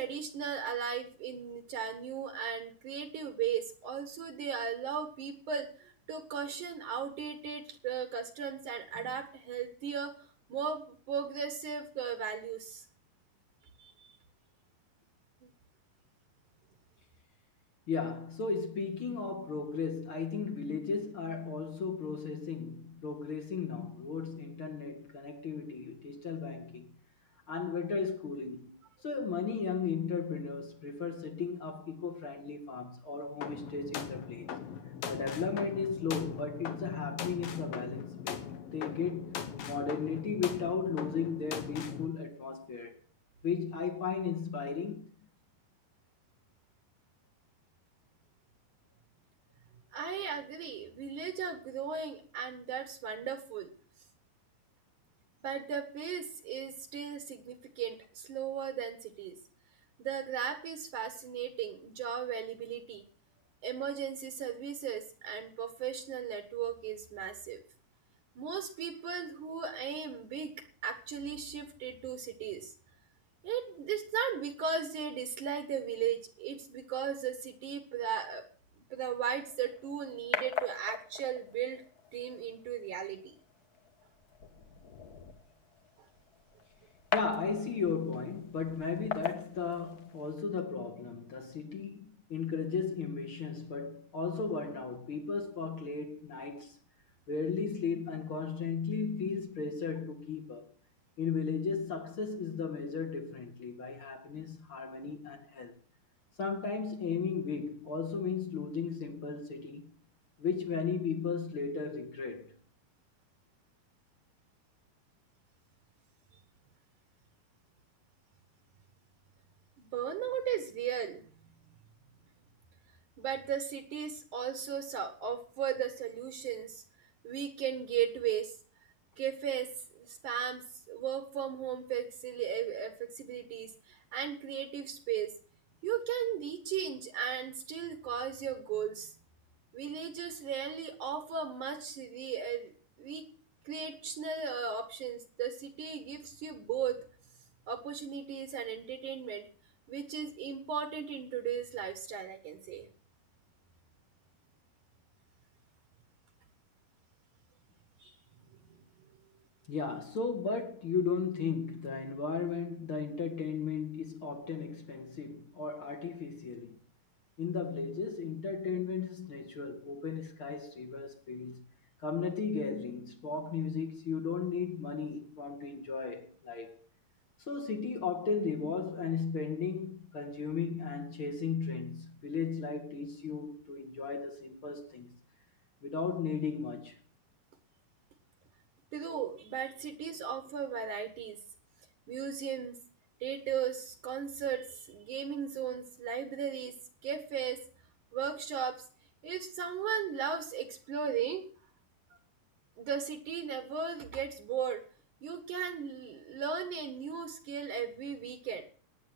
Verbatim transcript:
traditional alive in cha- new and creative ways. Also, they allow people to question outdated uh, customs and adapt healthier, more progressive uh, values. Yeah, so speaking of progress, I think villages are also processing, progressing now. Roads, internet, connectivity, digital banking, and better schooling. So many young entrepreneurs prefer setting up eco-friendly farms or homestays in the village. The development is slow, but it's happening in the balance way. They get modernity without losing their peaceful atmosphere, which I find inspiring. I agree, villages are growing and that's wonderful. But the pace is still significant slower than cities. The graph is fascinating. Job availability, emergency services, and professional network is massive. Most people who aim big actually shift into cities. It, it's not because they dislike the village, it's because the city pro- provides the tool needed to actually build dream into reality. Yeah, I see your point, but maybe that's the also the problem. The city encourages ambitions, but also burnout. People work late nights, rarely sleep, and constantly feels pressure to keep up. In villages, success is the measured differently by happiness, harmony, and health. Sometimes aiming big also means losing simplicity, which many people later regret. Burnout is real, but the cities also so- offer the solutions, weekend gateways, cafes, spams, work from home flexi- eh, flexibilities, and creative space. You can rechange and still cause your goals. Villages rarely offer much re- eh, recreational uh, options. The city gives you both opportunities and entertainment, which is important in today's lifestyle, I can say. Yeah, so but you don't think the environment, the entertainment is often expensive or artificially. In the villages, entertainment is natural, open skies, rivers, fields, community gatherings, folk music. You don't need money from to enjoy life. So city often revolves and spending, consuming and chasing trends. Village life teaches you to enjoy the simplest things without needing much. True, but cities offer varieties museums, theaters, concerts, gaming zones, libraries, cafes, workshops. If someone loves exploring, the city never gets bored. You can l- learn a new skill every weekend.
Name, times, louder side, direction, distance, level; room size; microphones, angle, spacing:
voice 1, 0.0-10.1 10.5-12.9 13.8-14.1 15.4-15.5 49.9-53.7 55.4-59.4 60.0-63.0 63.6-67.6 68.4-70.5 70.8-72.7 73.4-78.4 78.9-81.8 82.1-83.2 119.8-121.2 123.2-126.8 127.2-128.6 129.2-129.7 130.0-130.6 130.9-135.3 135.8-139.1 139.7-142.7 143.0-143.2 143.6-147.0 147.7-149.4 149.9-152.9 158.0-158.1 188.9-191.4 192.1-192.8 193.2-196.7 197.0-197.6 198.1-198.7 199.2-201.5 202.8-204.8 205.2-208.6, right 8 dB, 65° right, 2.9 m, -36 dB
voice 2, 17.9-26.9 27.5-28.7 29.0-34.5 35.0-38.4 38.7-43.0 43.4-45.1 87.1-96.8 97.3-100.7 101.2-105.7 106.4-109.9 110.4-112.5 159.7-166.8 167.4-171.6 172.0-176.8 177.5-185.1 185.8-187.0, left 5 dB, 40° left, 2.6 m, -35 dB
sound 1, 33.4-42.1, left 8 dB, 85° left, 3.3 m, -40 dB
sound 2, 79.4-90.3, left 7 dB, 70° left, 0.9 m, -42 dB
16.5 x 10.0 x 6.2 m
omnidirectional pair, 3.9 m